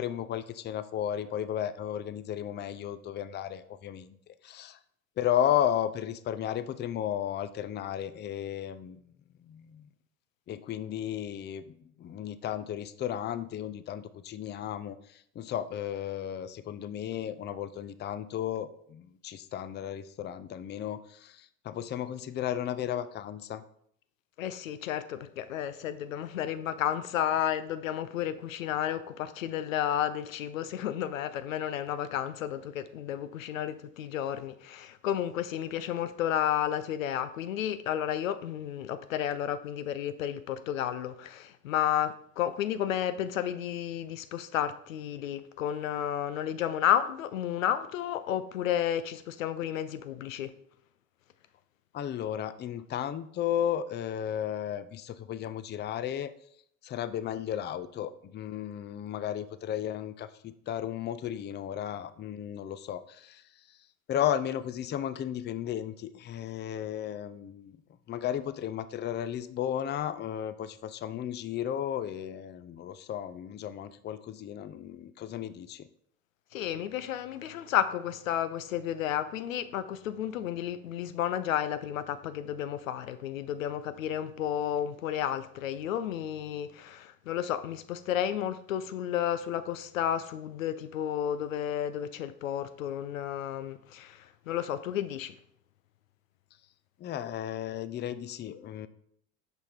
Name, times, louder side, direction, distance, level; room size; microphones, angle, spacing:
voice 1, 0.0-4.2 4.4-4.8 5.2-9.0 9.4-9.9 10.5-23.6 51.9-56.3 56.8-63.4 64.1-67.8 68.1-75.9 97.0-98.9, left 10 dB, 30° left, 0.4 m, -34 dB
voice 2, 24.4-50.5 76.5-95.3, left 10 dB, 90° left, 0.5 m, -32 dB
6.0 x 5.5 x 3.4 m
hypercardioid pair, 70°, 39 cm